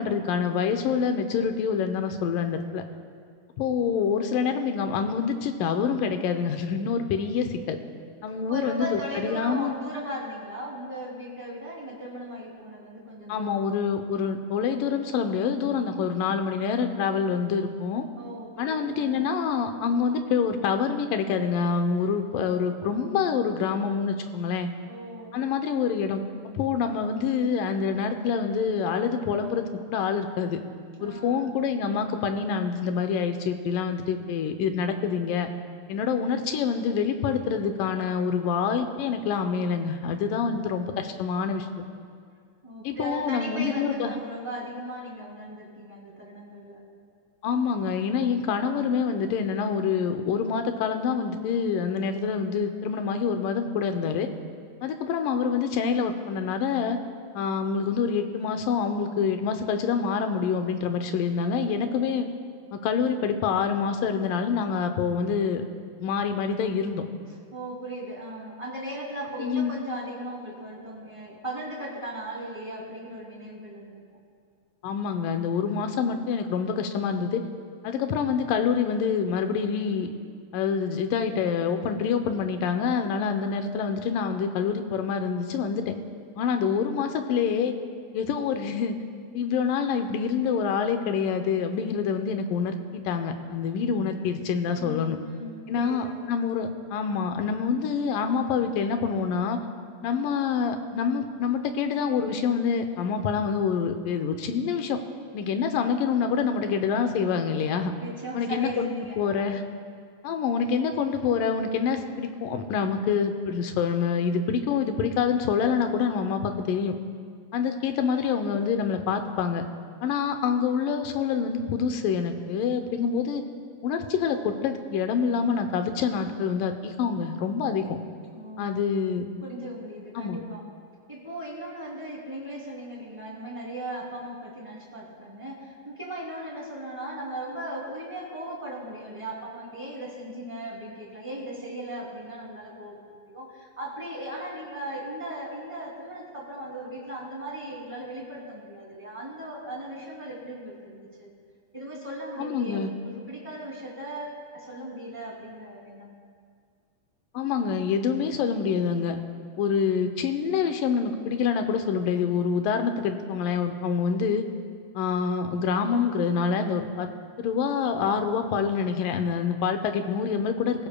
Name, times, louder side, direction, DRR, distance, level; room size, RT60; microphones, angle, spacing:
voice 1, 0.0-2.8 3.6-7.8 8.2-9.7 13.3-18.1 18.6-24.7 25.3-26.2 26.6-30.6 31.0-35.5 35.9-41.8 42.8-44.1 47.4-54.3 54.8-57.0 57.4-62.3 62.7-65.6 66.0-67.0 69.4-69.7 74.8-77.4 77.8-80.1 80.5-86.0 86.4-87.8 88.1-89.0 89.3-95.2 95.7-99.6 100.0-105.0 105.3-107.9 108.3-109.6 110.2-117.0 117.5-119.7 120.0-123.4 123.8-128.0 128.6-129.3 130.2-130.4 152.4-152.9 157.3-159.2 159.6-164.4 165.0-167.1 167.4-170.9, left 6 dB, 80° left, 7 dB, 2.4 m, -26 dB
voice 2, 8.5-13.7 18.2-19.3 24.8-25.4 31.0-31.6 42.6-46.8 61.9-62.1 67.5-74.0 94.8-96.1 108.0-109.5 128.3-128.7 129.4-130.6 131.1-151.3 151.7-156.1, right 1 dB, 10° right, -4 dB, 2.4 m, -37 dB
24.5 x 15.0 x 2.3 m, 2.1 s
omnidirectional pair, 3.9 m